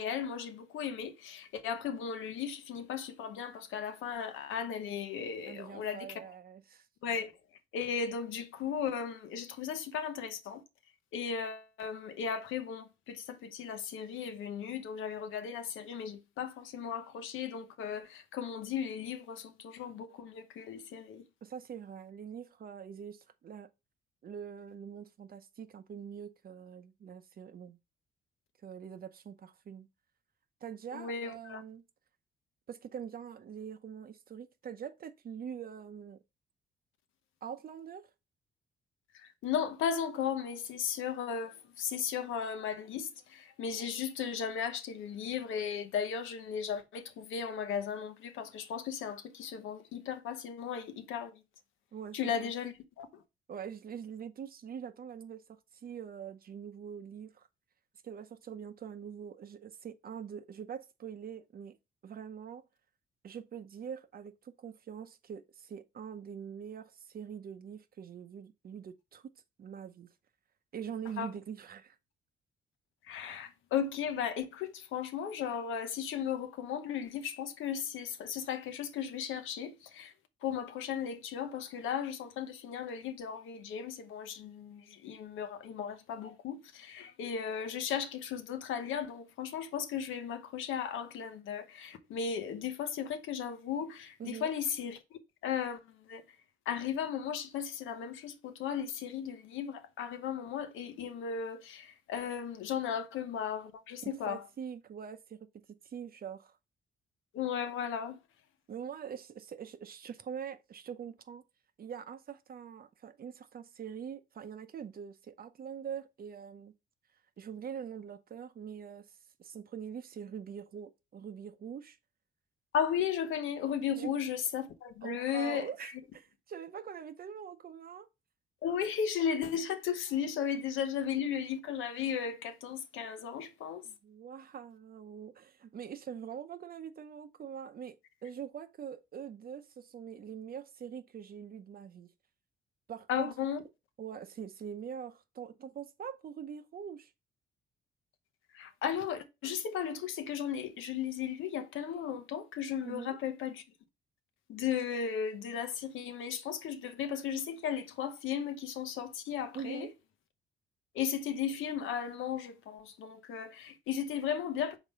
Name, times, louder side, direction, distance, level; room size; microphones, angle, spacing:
voice 1, 0.0-6.2 7.0-7.3 7.7-10.6 11.1-21.2 30.9-31.6 39.1-51.3 52.1-53.1 71.2-71.3 73.0-80.1 80.4-95.8 96.1-96.2 96.7-104.4 107.3-108.2 122.7-125.7 128.6-133.8 143.1-143.6 148.5-153.6 154.5-159.9 160.9-164.8, left 8 dB, 80° left, 0.9 m, -36 dB
voice 2, 5.5-6.9 21.4-23.7 24.2-27.8 28.6-29.9 30.6-31.8 32.7-36.2 37.4-38.1 51.9-52.5 53.5-57.5 58.0-61.8 62.0-62.6 63.2-69.3 69.6-70.1 70.7-72.0 94.2-94.5 104.0-105.5 105.8-106.6 108.7-111.4 111.8-116.7 117.4-119.1 119.4-122.0 124.0-124.1 125.0-128.1 133.8-138.0 138.2-142.1 142.9-143.3 144.0-147.1 152.8-153.2 159.5-159.9, right 8 dB, 50° right, 0.7 m, -44 dB
5.0 x 3.6 x 5.3 m
cardioid pair, 90°, 20 cm